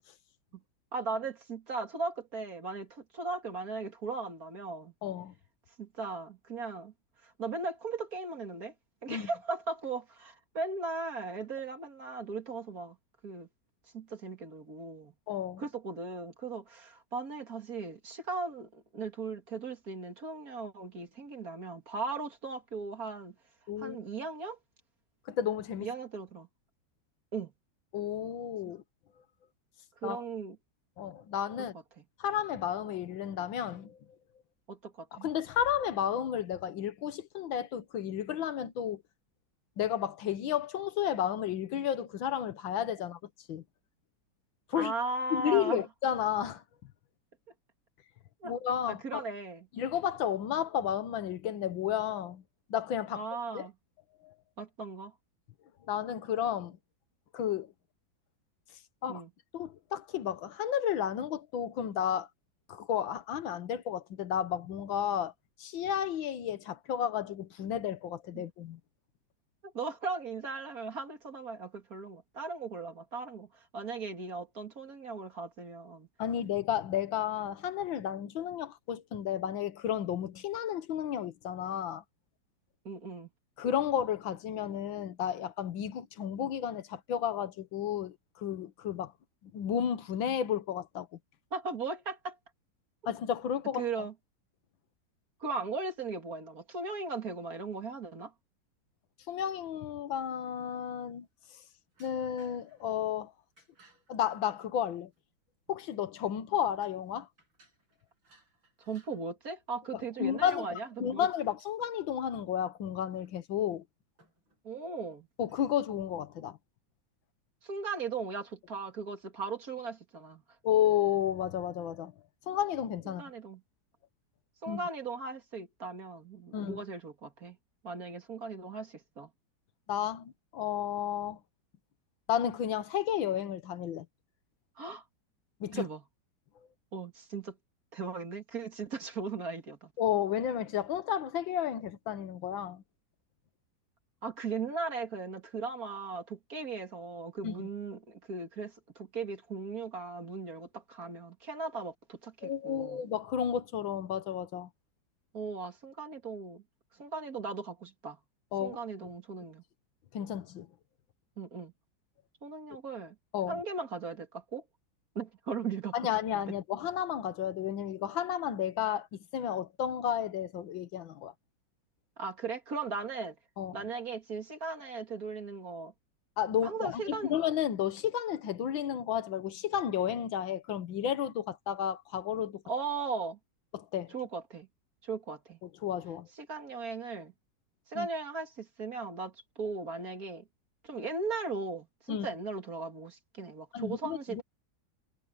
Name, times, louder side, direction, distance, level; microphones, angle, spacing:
voice 1, 0.9-4.9 5.8-6.9 7.2-8.7 9.0-13.0 13.2-13.5 13.9-15.1 15.6-23.4 23.8-24.6 25.8-26.5 27.3-27.5 30.0-30.6 32.0-32.1 34.7-35.3 44.7-45.8 48.4-48.5 48.9-49.7 53.1-53.7 54.6-55.1 59.1-59.3 68.3-68.4 69.6-76.1 82.8-83.3 91.5-92.4 93.8-94.1 95.4-98.3 108.9-111.3 114.6-115.3 117.6-120.4 123.1-123.6 124.6-127.6 127.8-129.3 134.8-135.0 135.7-136.0 136.9-137.6 137.9-139.9 144.2-153.0 155.3-156.6 156.9-158.2 158.6-159.6 161.4-161.7 162.4-163.2 163.5-164.6 165.2-166.0 166.3-166.4 172.2-173.4 173.7-175.9 176.6-177.4 182.7-183.4 184.1-184.7 185.0-185.6 186.5-187.3 187.9-190.4 190.8-194.4, right 4 dB, 50° right, 2.7 m, -38 dB
voice 2, 5.0-5.3 9.1-9.3 15.3-15.6 23.7-24.0 25.3-25.9 27.9-28.8 30.0-30.2 31.0-31.8 32.2-34.0 35.1-39.0 39.8-43.2 43.5-43.6 44.7-44.9 45.3-46.6 48.4-49.2 49.8-52.4 52.7-53.2 53.5-53.7 54.2-54.4 55.9-56.8 57.3-57.7 59.0-59.2 59.5-62.3 62.7-65.3 65.6-68.8 76.2-82.0 83.6-89.1 89.5-91.1 93.1-93.8 99.3-101.3 102.0-103.3 104.1-105.1 105.7-107.3 109.9-113.8 115.4-116.6 120.6-122.1 122.5-123.2 124.7-124.8 126.5-126.8 129.9-131.4 132.3-134.1 135.6-135.9 140.0-142.8 147.4-147.7 152.4-154.7 158.5-158.8 160.1-160.7 163.3-163.6 165.9-171.3 173.6-173.8 176.4-182.6 183.7-184.1 185.8-186.3 188.0-188.1 192.1-192.3 193.7-194.4, left 9 dB, 80° left, 1.8 m, -32 dB
sound 1, 100.3-100.9 101.9-103.0 103.5-104.2 105.1-105.2 105.7-106.1 106.6-107.1 107.4-109.2 110.0-110.1 110.5-110.7 111.5-111.8 113.1-113.6 113.9-114.0 114.2-114.6 115.5-115.8, right 2 dB, 85° right, 8.4 m, -66 dB
omnidirectional pair, 2.1 m